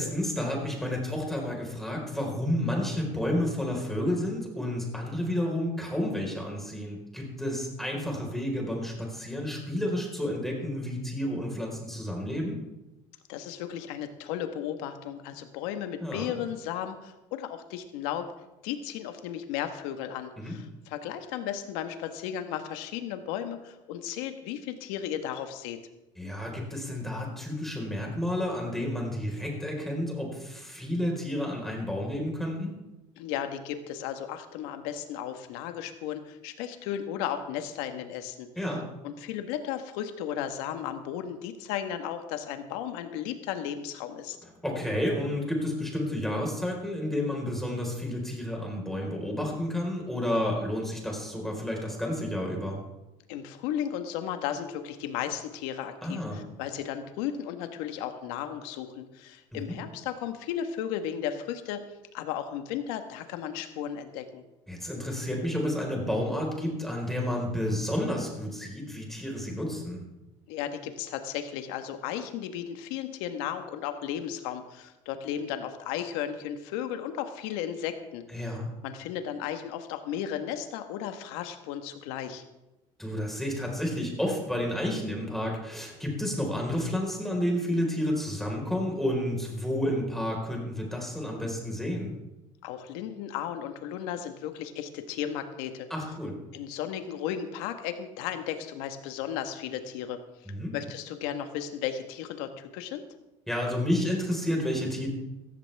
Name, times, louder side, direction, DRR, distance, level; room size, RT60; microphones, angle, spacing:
voice 1, 0.0-12.6 16.0-16.3 20.4-20.6 26.2-32.7 38.6-38.8 44.6-52.8 56.0-56.4 59.5-59.8 64.7-70.0 78.3-78.7 83.0-92.1 95.9-96.4 100.5-100.7 103.5-105.1, left 1 dB, ahead, -1 dB, 4.6 m, -31 dB
voice 2, 13.3-18.3 18.6-25.8 33.2-38.5 39.0-44.4 53.3-61.8 62.1-64.4 70.5-78.6 78.8-82.4 92.6-95.9 96.5-100.2 100.7-103.0, left 9 dB, 85° left, 7 dB, 1.5 m, -35 dB
17.0 x 14.5 x 3.5 m, 0.99 s
cardioid pair, 115°, 13 cm